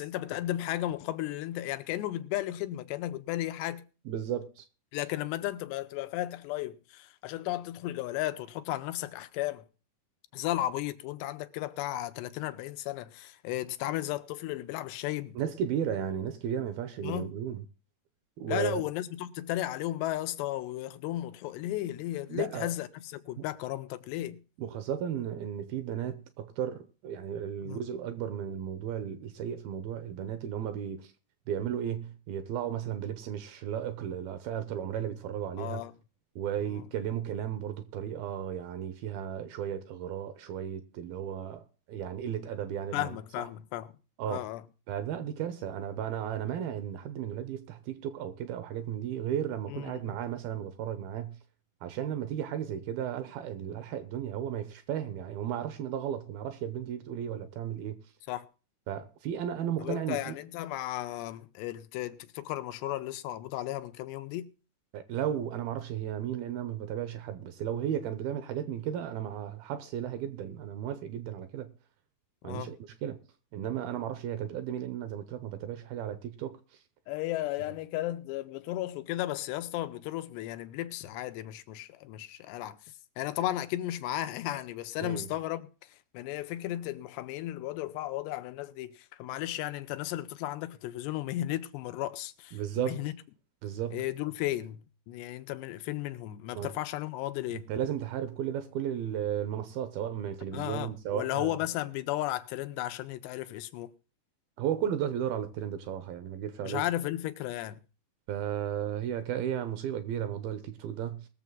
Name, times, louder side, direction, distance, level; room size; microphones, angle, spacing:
voice 1, 0.0-3.8 4.9-9.7 10.3-15.4 17.0-17.3 18.5-24.4 27.6-27.8 35.6-35.9 36.6-36.9 42.9-43.9 44.3-44.6 49.7-50.1 58.3-58.5 59.8-64.5 72.4-72.8 77.1-82.8 83.2-85.7 86.1-93.2 93.9-97.7 100.5-103.9 106.6-107.8, left 15 dB, 85° left, 2.9 m, -34 dB
voice 2, 4.1-4.7 15.4-17.6 18.4-18.8 22.3-22.7 23.4-23.5 24.2-24.3 24.6-31.1 31.5-35.8 36.4-41.6 41.9-43.5 44.2-44.4 44.9-51.4 51.8-58.0 58.9-60.3 64.9-71.7 72.4-73.2 73.5-76.6 85.0-85.3 92.5-93.0 93.6-94.0 96.5-96.7 97.5-101.6 104.6-106.8 108.3-111.3, right 9 dB, 75° right, 2.4 m, -34 dB
21.0 x 7.0 x 3.8 m
omnidirectional pair, 4.9 m